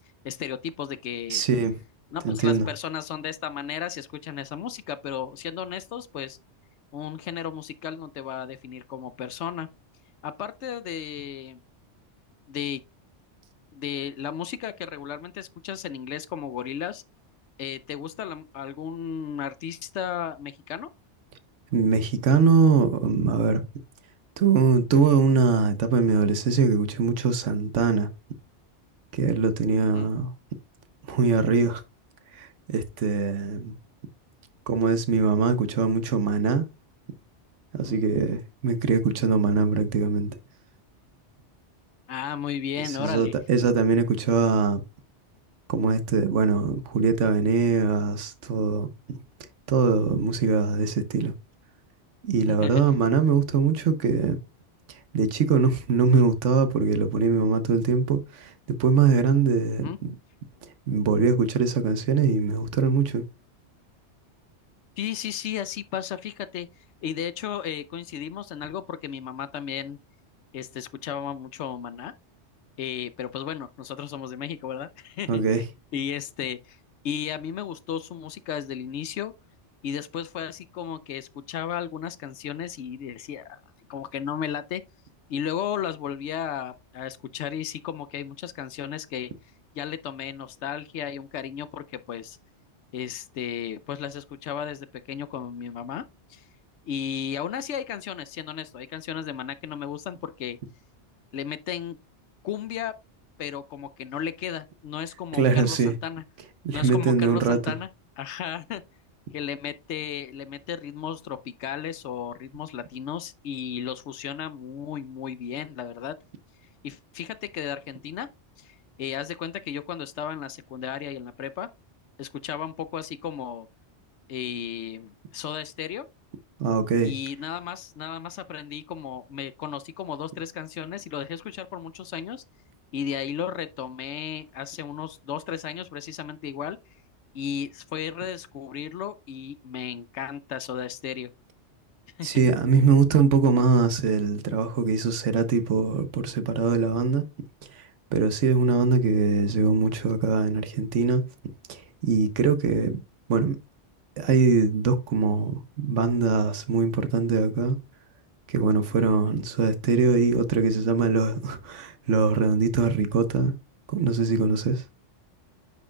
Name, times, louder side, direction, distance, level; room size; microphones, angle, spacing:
voice 1, 0.2-1.4 2.1-6.4 6.9-9.7 10.2-11.6 12.5-12.8 13.7-17.0 17.6-20.9 29.9-30.1 37.8-38.0 42.1-43.3 52.5-52.8 59.8-60.0 65.0-66.7 67.0-70.0 70.5-72.1 72.8-75.6 75.9-76.8 77.0-79.3 79.8-83.6 83.9-84.8 85.3-89.3 89.7-92.4 92.9-96.0 96.3-96.4 96.9-100.6 101.3-102.0 102.4-102.9 103.4-106.2 106.7-107.9 108.2-108.8 109.3-116.2 116.8-118.3 118.6-121.7 122.2-123.7 124.3-126.0 127.0-132.4 132.9-136.8 137.3-141.3 142.2-142.3, left 9 dB, 75° left, 0.9 m, -34 dB
voice 2, 1.3-1.8 2.2-2.7 21.7-23.6 24.4-28.1 29.1-30.3 31.1-31.8 32.4-33.8 34.7-36.7 37.7-40.4 42.8-44.8 45.7-49.2 49.7-51.3 52.2-54.4 55.1-58.5 58.8-60.1 60.9-63.2 75.3-75.6 105.3-105.9 106.6-107.7 126.6-127.1 142.2-147.3 147.8-147.9 148.1-151.3 151.7-153.0 153.3-153.6 154.2-157.8 158.5-163.5 163.9-164.8, right 5 dB, 85° right, 1.2 m, -22 dB
9.2 x 6.2 x 2.2 m
omnidirectional pair, 1.2 m